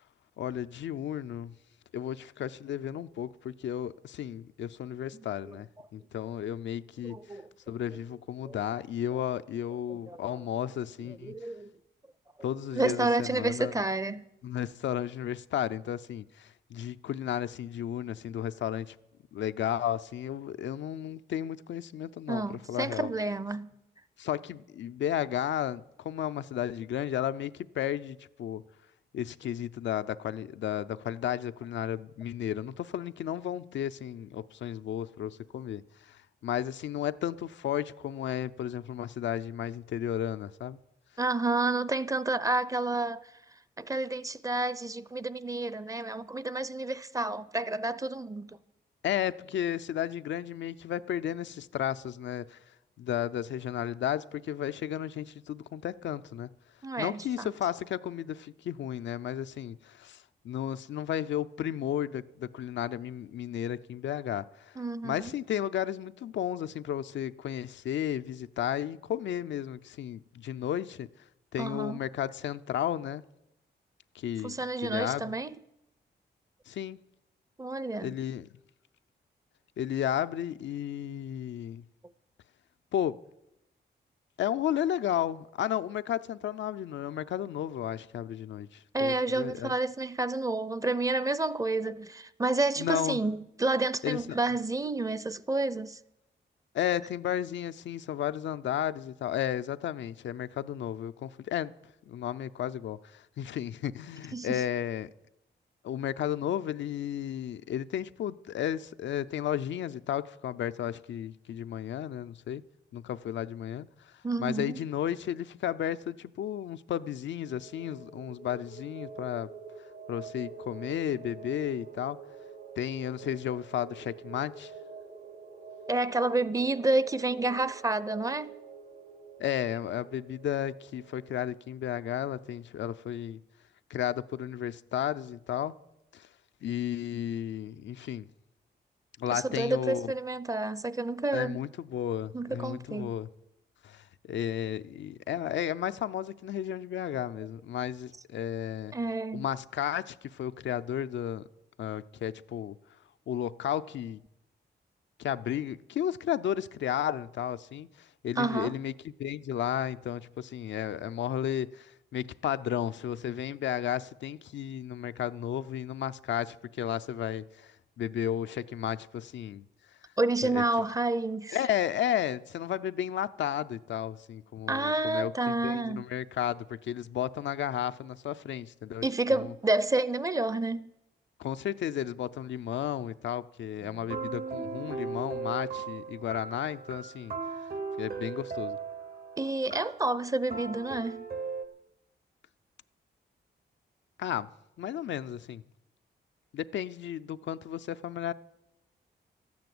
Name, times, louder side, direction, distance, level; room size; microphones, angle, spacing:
voice 1, 0.4-1.6 1.9-7.4 7.7-11.3 12.4-13.8 14.4-19.0 19.3-23.1 24.2-28.6 29.1-40.8 49.0-52.6 53.0-56.5 57.0-64.8 65.0-71.1 71.5-73.2 74.1-74.6 74.8-75.3 76.7-77.0 78.0-78.5 79.8-81.8 82.9-83.2 84.4-89.7 92.8-93.2 94.0-94.4 96.7-101.7 102.1-105.1 105.8-112.6 112.9-114.1 114.4-119.5 120.1-122.2 122.8-124.7 129.4-133.4 133.9-135.8 136.1-136.3 136.6-138.3 139.2-140.1 141.3-143.3 143.8-148.9 149.3-151.4 151.8-152.8 153.3-154.2 155.2-158.9 159.2-169.6 170.4-170.6 171.5-179.0 179.3-179.5 181.4-187.3 188.0-188.8 194.2-194.5 194.8-195.6 196.5-198.3, left 10 dB, 90° left, 0.5 m, -33 dB
voice 2, 7.0-7.5 7.9-8.0 8.5-8.6 9.9-10.2 11.2-11.7 12.7-14.3 22.3-23.7 41.2-43.2 43.8-48.6 56.8-57.5 64.8-65.3 71.6-72.0 74.4-75.5 77.6-78.2 88.9-96.0 104.3-104.6 114.2-114.8 125.9-128.5 139.3-141.6 142.3-143.2 148.9-149.5 158.4-158.8 170.2-171.6 174.7-176.1 179.0-180.9 184.1-184.2 189.4-191.2, right 2 dB, 20° right, 0.5 m, -30 dB
sound 1, 117.3-131.7, right 5 dB, 80° right, 3.0 m, -47 dB
sound 2, 183.8-191.7, right 5 dB, 55° right, 1.0 m, -38 dB
13.0 x 9.4 x 7.8 m
cardioid pair, 90°, 18 cm